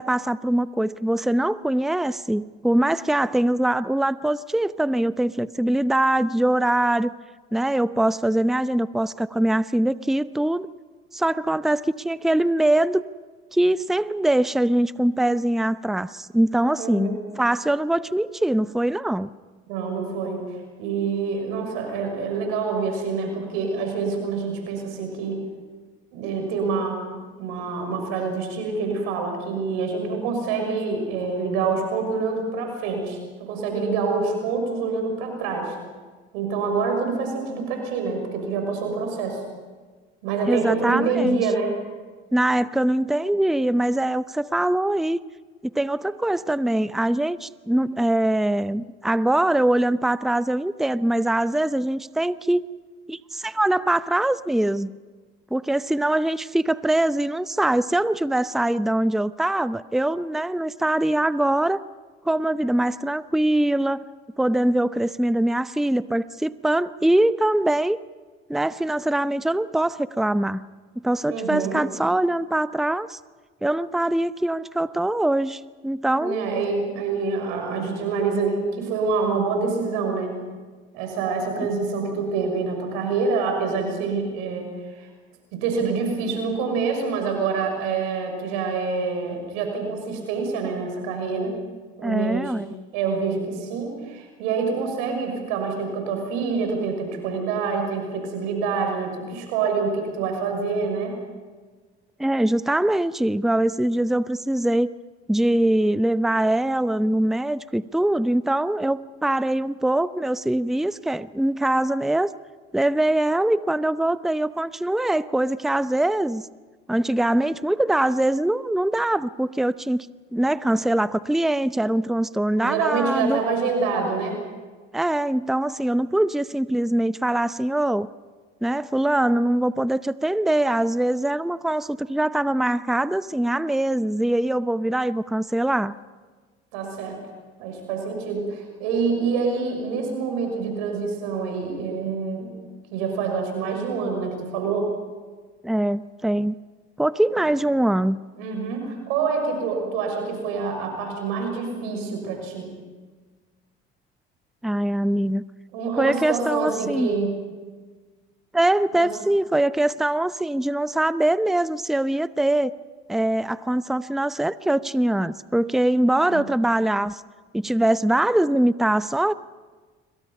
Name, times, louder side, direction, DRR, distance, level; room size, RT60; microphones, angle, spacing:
voice 1, 0.0-7.1 7.5-10.7 11.1-13.0 13.5-19.3 40.5-41.4 42.3-45.2 45.7-52.6 53.1-54.9 55.5-61.8 62.3-64.0 64.4-68.0 68.5-70.7 71.0-73.2 73.6-76.4 92.0-92.7 102.2-104.9 105.3-112.3 112.7-116.4 116.9-120.1 120.3-123.4 124.9-128.1 128.6-135.9 145.6-146.5 147.0-148.2 154.6-155.4 156.0-157.1 158.5-162.7 163.1-167.2 167.5-169.3, right 1 dB, ahead, 14 dB, 0.7 m, -22 dB
voice 2, 16.8-17.1 19.7-20.4 20.8-25.4 26.1-27.0 27.4-35.7 36.3-39.4 40.2-41.8 71.3-71.8 76.2-80.4 80.9-84.7 85.0-85.1 85.5-91.6 92.0-92.5 92.9-101.2 122.6-124.4 136.7-137.2 137.6-142.5 142.9-144.9 148.3-152.7 155.7-157.4 158.9-159.1 166.2-166.4, right 4 dB, 80° right, 4 dB, 6.3 m, -26 dB
27.0 x 25.5 x 5.6 m, 1.4 s
hypercardioid pair, 65°, 30 cm